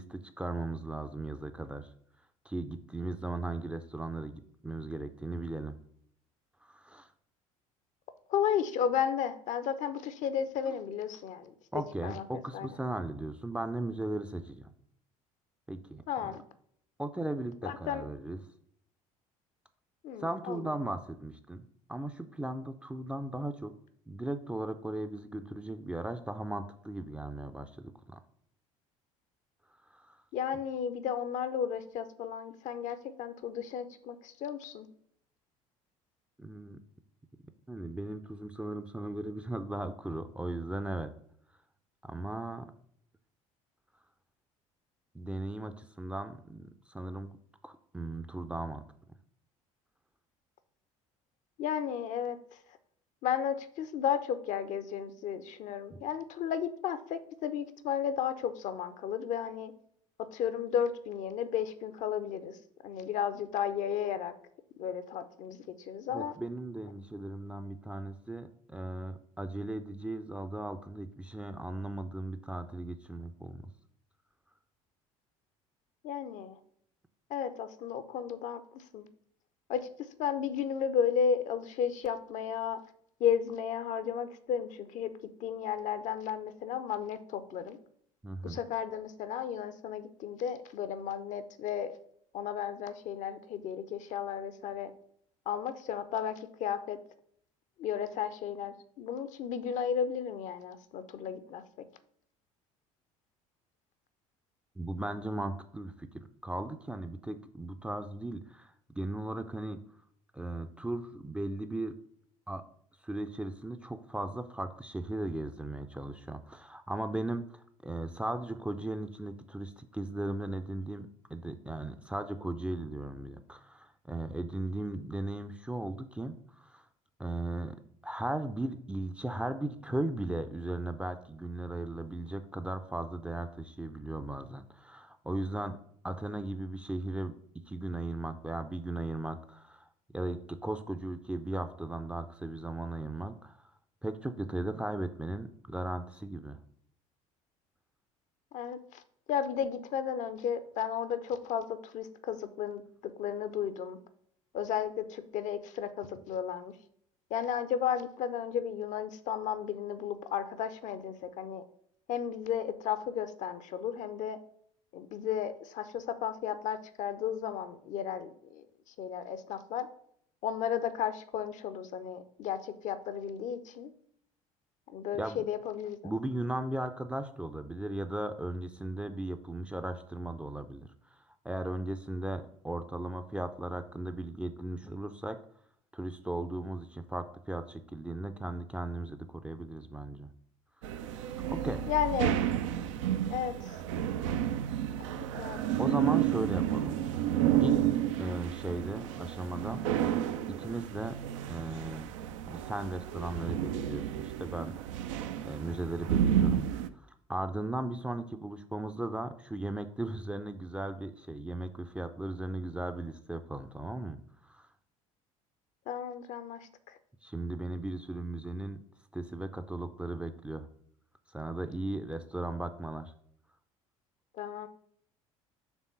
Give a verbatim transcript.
liste çıkarmamız lazım yaza kadar. Ki gittiğimiz zaman hangi restoranlara gitmemiz gerektiğini bilelim. Kolay iş o bende. Ben zaten bu tür şeyleri severim biliyorsun yani. Liste Okey. çıkarmak O kısmı sen vesaire. hallediyorsun. Ben de müzeleri seçeceğim. Peki. Tamam. Otele birlikte karar Zaten veririz. hmm, Sen olur. turdan bahsetmiştin. Ama şu planda turdan daha çok direkt olarak oraya bizi götürecek bir araç daha mantıklı gibi gelmeye başladı kulağa. Yani bir de onlarla uğraşacağız falan. Sen gerçekten tur dışına çıkmak istiyor musun? Hmm, Hani benim tuzum sanırım sana göre biraz daha kuru. O yüzden evet. Ama deneyim açısından sanırım hmm, tur daha mantıklı. Yani evet. Ben açıkçası daha çok yer gezeceğimizi düşünüyorum. Yani turla gitmezsek bize büyük ihtimalle daha çok zaman kalır ve hani atıyorum dört gün yerine beş gün kalabiliriz. Hani birazcık daha yayayarak böyle tatilimizi geçiririz Evet, ama benim de endişelerimden bir tanesi e, acele edeceğiz adı altında hiçbir şey anlamadığım bir tatil geçirmek olması. yani evet aslında o konuda da haklısın. Açıkçası ben bir günümü böyle alışveriş yapmaya, gezmeye harcamak isterim. Çünkü hep gittiğim yerlerden ben mesela magnet toplarım. Hı Bu hı. sefer de mesela Yunanistan'a gittiğimde böyle magnet ve ona benzer şeyler, hediyelik eşyalar vesaire almak istiyorum. Hatta belki kıyafet, yöresel şeyler. Bunun için bir gün ayırabilirim yani aslında turla gitmezsek. Bu bence mantıklı bir fikir. Kaldı ki hani bir tek bu tarz değil. Genel olarak hani e, tur belli bir a- süre içerisinde çok fazla farklı şehri de gezdirmeye çalışıyor. Ama benim e, sadece Kocaeli'nin içindeki turistik gezilerimden edindiğim edi- yani sadece Kocaeli diyorum bir de. E, edindiğim deneyim şu oldu ki e, her bir ilçe, her bir köy bile üzerine belki günler ayrılabilecek kadar fazla değer taşıyabiliyor bazen. O yüzden Athena gibi bir şehire iki gün ayırmak veya bir gün ayırmak ya da koskoca ülkeye bir haftadan daha kısa bir zaman ayırmak pek çok detayı da kaybetmenin garantisi gibi. Evet. Ya bir de gitmeden önce ben orada çok fazla turist kazıkladıklarını duydum. Özellikle Türkleri ekstra kazıklıyorlarmış. Yani acaba gitmeden önce bir Yunanistan'dan birini bulup arkadaş mı edinsek? Hani hem bize etrafı göstermiş olur hem de bize saçma sapan fiyatlar çıkardığı zaman yerel e, şeyler, esnaflar onlara da karşı koymuş oluruz. Hani gerçek fiyatları bildiği için. Hani böyle bir Ya şey de yapabiliriz bu bir aslında. Yunan bir arkadaş da olabilir ya da öncesinde bir yapılmış araştırma da olabilir. Eğer öncesinde ortalama fiyatlar hakkında bilgi edinmiş olursak turist olduğumuz için farklı fiyat çekildiğinde kendi kendimize de koruyabiliriz bence. Okey. Yani evet. O zaman şöyle yapalım. İlk e, şeyde aşamada ikimiz de e, sen restoranları belirliyorsun işte ben e, müzeleri belirliyorum. Ardından bir sonraki buluşmamızda da şu yemekler üzerine güzel bir şey yemek ve fiyatlar üzerine güzel bir liste yapalım, tamam mı? Tamamdır anlaştık. Şimdi beni bir sürü müzenin sitesi ve katalogları bekliyor. Sana da iyi restoran bakmalar. Tamam.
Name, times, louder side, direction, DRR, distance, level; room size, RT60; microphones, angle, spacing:
voice 1, 0.0-1.9 2.5-5.8 6.6-7.1 10.7-10.8 11.7-14.7 15.7-16.4 17.0-18.4 20.2-23.7 24.1-28.2 29.9-30.2 36.4-36.8 37.7-41.1 42.0-42.7 45.1-47.3 47.6-48.8 66.1-73.7 88.2-88.6 104.8-109.8 110.3-112.0 112.5-112.6 113.0-126.8 127.2-127.8 128.0-135.8 136.0-137.3 137.7-139.9 140.1-143.6 144.0-146.6 175.2-175.4 176.0-180.9 181.2-185.4 185.9-190.3 190.9-191.8 195.8-197.0 197.6-197.8 198.2-199.8 200.5-201.2 201.5-202.1 202.4-204.8 205.1-205.2 205.4-206.7 207.3-214.7 217.2-218.8 219.1-220.7 221.3-223.1, right 1 dB, 5° right, 8 dB, 0.5 m, -37 dB
voice 2, 8.3-11.5 12.0-12.7 16.1-16.4 17.6-18.1 20.0-20.7 30.3-34.9 51.6-52.6 53.2-59.7 60.3-64.3 64.8-66.3 76.0-76.6 77.3-79.1 79.7-79.9 80.2-82.8 83.2-85.1 85.4-87.8 88.4-92.0 92.3-94.9 95.5-97.0 97.8-101.6 148.5-149.0 149.3-154.0 154.5-156.7 157.3-161.6 162.1-164.4 164.9-169.9 170.4-173.9 174.9-176.1 191.9-192.4 193.3-193.8 195.3-195.6 215.9-217.0 224.3-224.7, left 8 dB, 45° left, 12 dB, 0.6 m, -34 dB
sound 1, 190.8-206.9, right 10 dB, 65° right, 0.5 m, -31 dB
6.1 x 3.6 x 5.4 m, 0.64 s
figure-of-eight pair, 60°, 18 cm